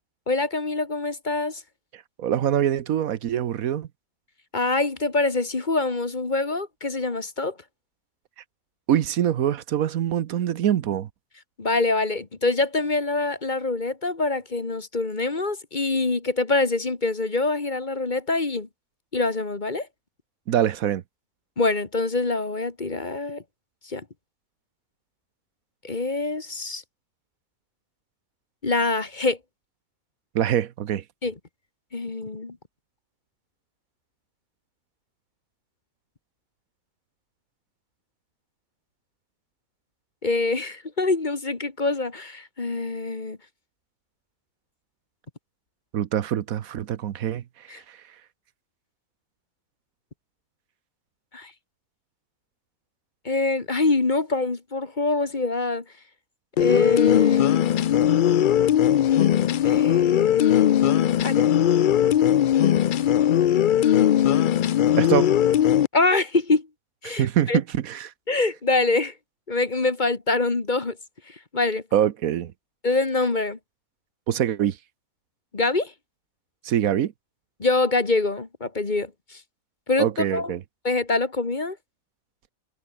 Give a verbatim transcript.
Hola Camilo, ¿cómo estás? Hola Juana, ¿bien y tú? Aquí ya aburrido. Ay, ¿te parece si jugamos un juego que se llama Stop? Uy, sí, no juego esto hace un montón de tiempo. Vale, vale. Entonces ya te envié la, la ruleta para que nos turnemos. ¿Y qué te parece si empiezo yo a girar la ruleta y, y lo hacemos, ¿vale? Dale, está bien. Bueno, entonces la voy a tirar ya. Es la G. La G, ok. Sí. Eh, eh, ay, no sé qué cosa. Eh, Fruta, fruta, fruta con G. eh, ay, no, país por G o ciudad. Eh, ay, Stop. ay. Dale, me, me faltaron dos. Vale, Ok. entonces nombre. Puse Gaby. ¿Gaby? Sí, Gaby. Yo gallego, apellido. Ok, Fruto, ok. vegetal o comida.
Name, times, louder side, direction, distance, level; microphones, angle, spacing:
voice 1, 0.3-1.6 4.5-7.6 11.6-18.7 19.1-19.9 21.6-23.4 23.8-24.0 25.8-26.8 28.6-29.4 31.2-31.3 31.9-32.6 40.2-43.4 47.7-47.8 51.3-51.5 53.3-55.8 56.6-57.5 59.6-60.8 61.2-61.5 65.9-66.7 67.0-67.6 68.3-69.1 69.5-71.0 71.3-71.8 72.8-73.6 75.5-75.9 77.6-79.4 79.9-80.5 80.8-81.8, left 3 dB, 35° left, 1.7 m, -25 dB
voice 2, 2.2-3.9 8.9-11.1 20.5-21.0 30.3-31.0 45.9-47.4 47.7-47.8 65.0-65.3 67.1-68.1 71.9-72.5 74.3-74.8 76.6-77.1 80.0-80.6, right 10 dB, 75° right, 1.3 m, -24 dB
Polyphonic vocals, 56.6-65.9, left 10 dB, 90° left, 0.4 m, -19 dB
omnidirectional pair, 1.5 m